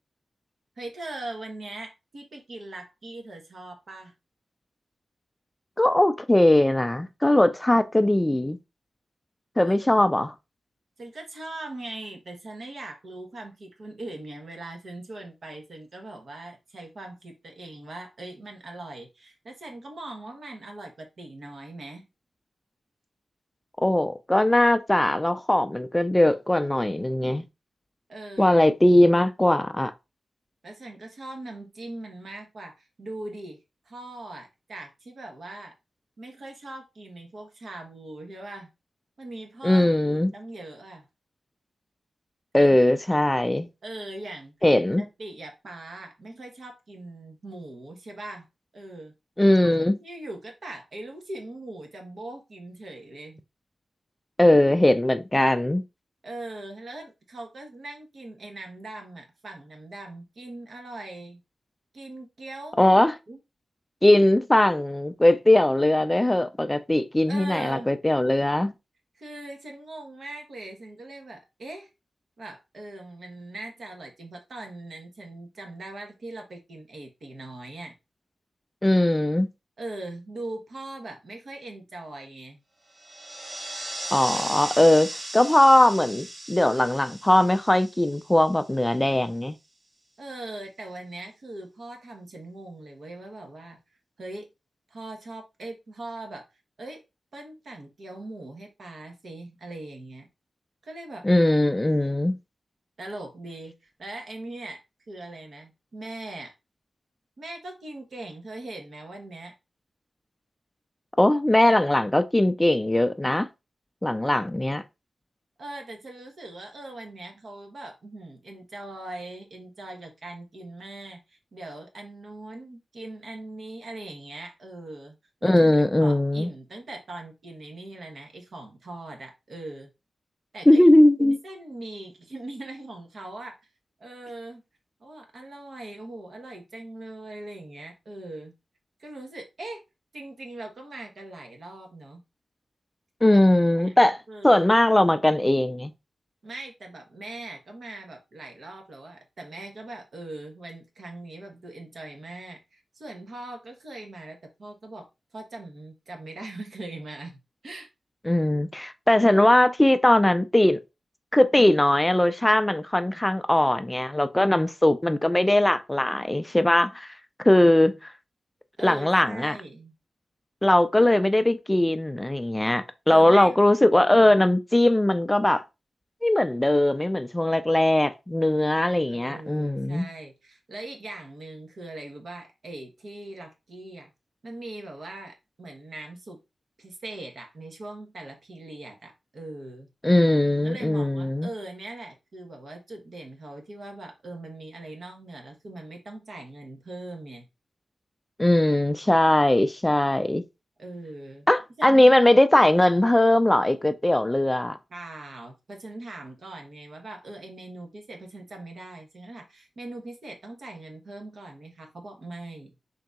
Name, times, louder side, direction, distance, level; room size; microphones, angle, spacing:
voice 1, 0.8-4.1 9.6-10.0 11.0-22.0 28.1-28.6 30.6-33.6 33.8-35.8 36.2-38.7 39.2-41.1 42.5-42.8 43.1-43.2 43.8-44.5 45.0-48.4 48.7-49.1 50.0-53.4 56.2-61.4 61.9-63.4 67.3-67.9 69.1-71.9 72.4-78.0 79.8-82.6 90.2-93.8 94.2-94.5 94.9-96.4 96.8-97.0 97.3-100.3 100.8-101.3 103.0-104.8 105.1-106.5 107.4-109.5 115.6-125.1 125.4-129.9 130.5-130.9 131.2-133.6 134.0-134.6 135.0-138.5 139.0-139.8 140.1-142.2 143.8-143.9 144.3-144.7 146.4-155.1 155.3-157.9 167.4-167.9 168.8-169.9 173.1-173.6 174.1-174.3 179.0-184.1 184.4-186.4 186.8-189.9 190.6-197.5 200.8-201.5 201.8-202.1 204.9-212.7, right 2 dB, 70° right, 1.1 m, -41 dB
voice 2, 5.8-8.6 9.6-10.3 23.8-27.4 28.4-29.9 39.6-40.3 42.5-43.7 44.6-45.1 49.4-50.0 54.4-55.8 62.8-63.1 64.0-68.7 78.8-79.5 84.1-89.6 101.2-102.4 111.2-113.5 114.0-114.8 125.4-126.5 130.7-131.4 143.2-144.2 144.4-145.9 158.3-160.8 161.3-167.1 167.4-167.9 168.8-169.6 170.6-175.6 176.2-180.1 190.0-191.5 198.4-200.4 201.5-204.8, left 1 dB, 15° left, 0.3 m, -20 dB
sound 1, 82.9-88.8, right 1 dB, 40° right, 1.0 m, -37 dB
3.8 x 2.7 x 3.6 m
wide cardioid pair, 90°, 0 cm